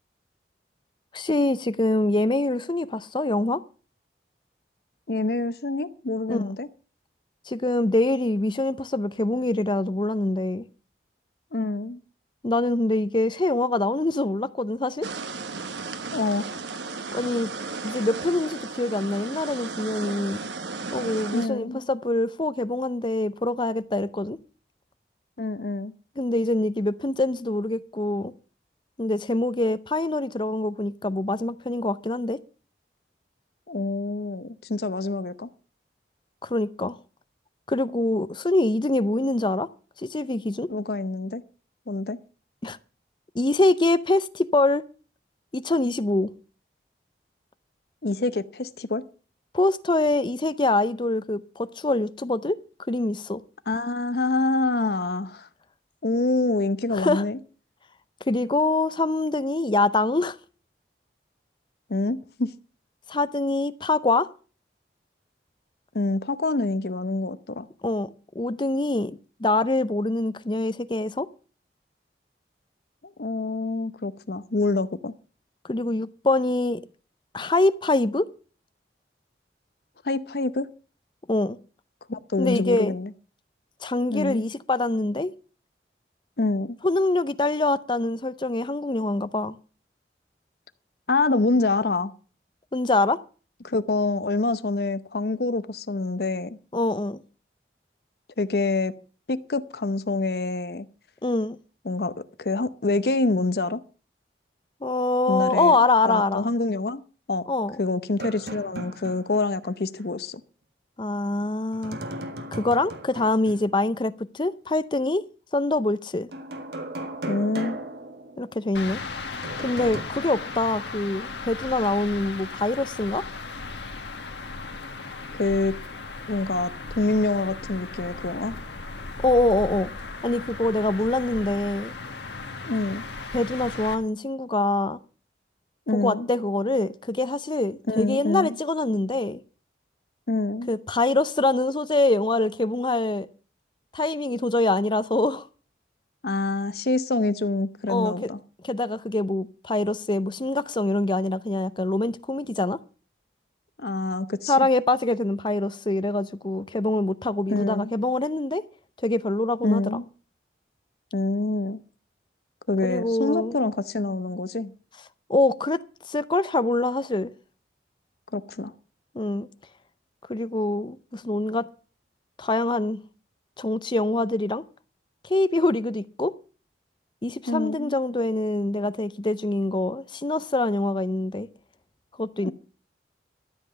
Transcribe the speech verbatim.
혹시 지금 예매율 순위 봤어? 영화? 예매율 순위? 응. 모르겠는데? 지금 내일이 미션 임파서블 개봉일이라도 몰랐는데 응. 나는 근데 이게 새 영화가 나오는 줄 몰랐거든 사실? 어. 아니 이제 몇 편인지도 기억이 안 나. 옛날에는 분명히 어, 뭐 미션 응. 임파서블 사 개봉한데 보러 가야겠다 이랬거든? 응. 응. 근데 이젠 이게 몇 편째인지도 모르겠고 근데 제목에 파이널이 들어간 거 보니까 뭐 마지막 편인 것 같긴 한데 오, 진짜 마지막일까? 그러니까 그리고 순위 이 등에 뭐 있는지 알아? 씨지비 기준? 뭐가 있는데? 뭔데? 이세계 페스티벌 이천이십오. 이세계 페스티벌? 포스터에 이세계 아이돌 그 버추얼 유튜버들 그림이 있어. 아하. 오, 인기가 많네. 그리고 삼 등이 야당, 응? 사 등이 파과, 응, 파고는 인기 많은 것 같더라. 어, 오 등이 나를 모르는 그녀의 세계에서, 어, 그렇구나. 몰라, 그거. 그리고 육 번이 하이파이브? 하이파이브? 어. 그것도 근데 뭔지 이게 모르겠네. 장기를 응. 이식받았는데 응. 초능력이 딸려왔다는 설정의 한국 영화인가 봐. 아, 나 뭔지 알아. 뭔지 알아? 그거 얼마 전에 광고로 봤었는데 어, 어. 되게 B급 감성의 응. 뭔가 그 한- 외계인 뭔지 알아? 어, 어, 옛날에 알아, 알아, 나왔던 알아. 한국 영화? 어, 어. 그거 김태리 출연하는 그거랑 약간 비슷해 보였어. 아, 그거랑 그 다음이 이제 마인크래프트, 팔 등이 썬더볼츠 음, 이렇게 돼 있네. 근데 그게 없다. 그 배두나 나오는 뭐 바이러스인가? 그 뭔가 독립영화 같은 느낌의 그 영화? 어어어어. 아니 그거 내가 몰랐는데 응, 배두나 좋아하는 친구가 보고 응, 왔대 그거를. 그게 사실 되게 응, 옛날에 응, 찍어놨는데 응. 그 바이러스라는 소재의 영화를 개봉할 타이밍이 도저히 아니라서 아, 시의성이 좀 어, 그랬나 게, 보다. 게다가 그게 뭐 바이러스의 뭐 심각성 이런 게 아니라 그냥 약간 로맨틱 코미디잖아? 아, 그치. 사랑에 빠지게 되는 바이러스 이래가지고 개봉을 못하고 미루다가 응, 개봉을 했는데 되게 별로라고는 하더라. 응, 응. 그게 그리고 손석구랑 같이 나오는 거지? 어 그랬을걸? 잘 몰라 사실. 그렇구나. 음 그리고 무슨 온갖 다양한 정치 영화들이랑 케이비오 리그도 있고 이십삼 등 응. 정도에는 내가 되게 기대 중인 거 시너스라는 영화가 있는데 그것도 있,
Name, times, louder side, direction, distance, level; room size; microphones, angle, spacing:
voice 1, 1.1-3.6 6.3-6.4 7.5-10.6 12.4-15.1 17.1-17.5 17.8-20.4 20.9-24.4 26.2-28.3 29.0-32.4 36.4-37.0 37.7-39.7 40.0-40.7 42.6-42.8 43.3-44.8 45.5-46.3 49.5-53.4 56.9-57.2 58.3-60.4 63.1-64.3 67.8-71.3 75.6-76.8 77.3-78.3 81.3-81.6 82.4-82.9 83.8-85.3 86.8-89.6 92.7-93.2 96.7-97.2 101.2-101.6 104.8-106.5 107.5-107.8 111.0-112.0 112.5-115.2 115.5-116.3 118.4-119.0 119.6-123.2 129.2-129.9 130.2-131.9 133.3-135.0 135.9-139.4 140.7-143.3 143.9-145.5 147.9-148.1 148.6-152.8 154.5-158.6 159.0-159.8 162.8-163.6 165.3-167.3 169.1-169.5 170.3-171.7 172.4-173.0 173.6-174.6 175.2-176.3 177.2-181.5 182.2-182.5, left 2 dB, 25° left, 0.5 m, -24 dB
voice 2, 5.1-6.7 11.5-12.0 16.1-16.5 21.3-21.8 25.4-25.9 33.7-35.5 40.7-41.4 41.9-42.2 48.0-49.0 53.7-55.5 56.0-57.4 61.9-62.5 65.9-67.7 73.2-75.1 80.0-80.7 82.1-83.1 84.1-84.4 86.4-86.8 91.1-92.1 93.6-96.6 98.4-98.9 99.3-100.9 101.8-102.1 102.4-103.8 105.3-105.8 106.1-107.0 107.3-107.5 107.8-110.4 117.3-117.8 125.3-125.7 126.3-128.6 132.6-133.0 135.9-136.3 137.9-138.6 140.3-140.7 146.2-148.4 153.8-154.5 157.5-157.9 159.6-160.1 161.1-161.8 162.7-164.7 168.3-168.7 177.5-178.0 182.4-182.5, left 3 dB, 60° left, 0.7 m, -26 dB
sound 1, 15.0-21.5, right 4 dB, 90° right, 1.2 m, -35 dB
sound 2, 108.2-109.7 110.0-110.1 111.7-113.7 116.3-118.8 119.4-120.0, right 1 dB, 65° right, 1.7 m, -36 dB
sound 3, 118.7-133.9, left 3 dB, 80° left, 1.6 m, -37 dB
13.0 x 7.6 x 6.7 m
head